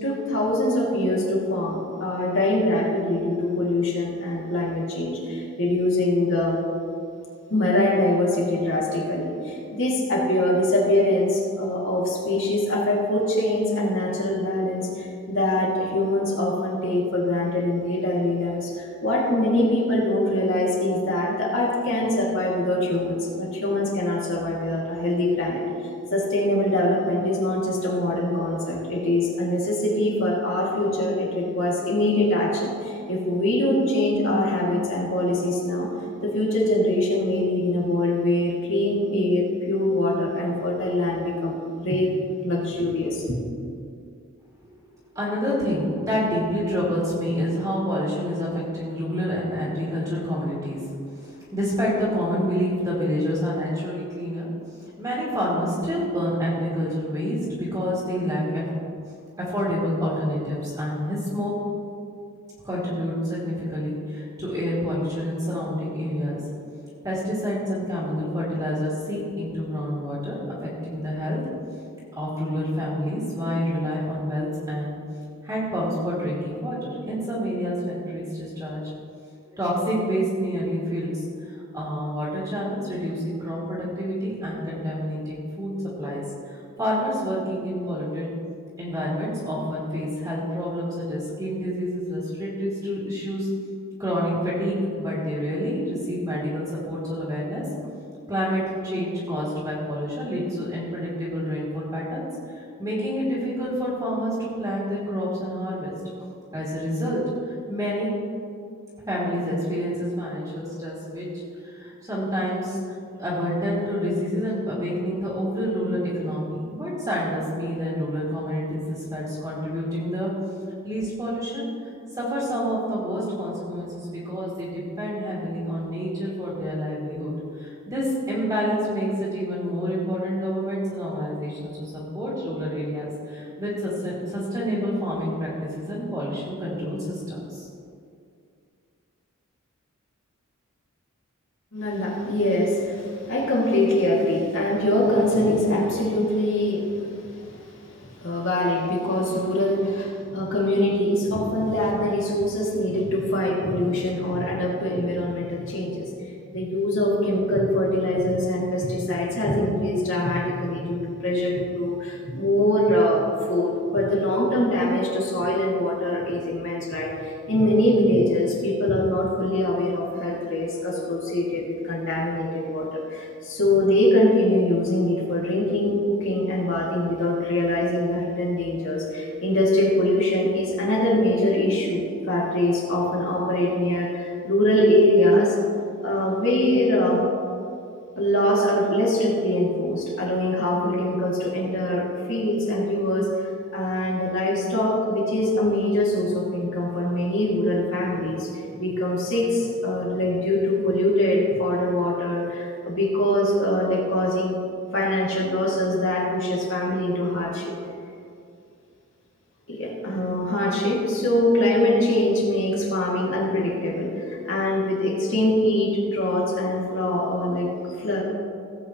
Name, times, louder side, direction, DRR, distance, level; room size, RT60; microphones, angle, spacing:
voice 1, 0.0-6.6 7.5-25.6 26.1-35.9 36.2-42.1 42.4-43.4 141.7-156.1 156.5-185.6 186.0-187.2 188.2-198.5 198.8-204.6 204.9-207.7 209.7-218.2, left 1 dB, 55° left, -4 dB, 2.7 m, -23 dB
voice 2, 45.1-50.8 51.2-54.5 55.0-58.7 59.5-61.5 62.6-66.4 67.0-71.4 72.2-75.0 75.4-78.8 79.5-81.2 81.5-85.7 86.0-88.3 88.8-93.5 94.0-97.6 98.3-102.3 102.8-105.9 106.5-107.2 107.5-108.1 109.1-120.3 120.8-121.7 122.1-127.3 127.6-137.7, equal, 15° right, -7 dB, 2.6 m, -28 dB
17.0 x 8.6 x 3.2 m, 2.4 s
head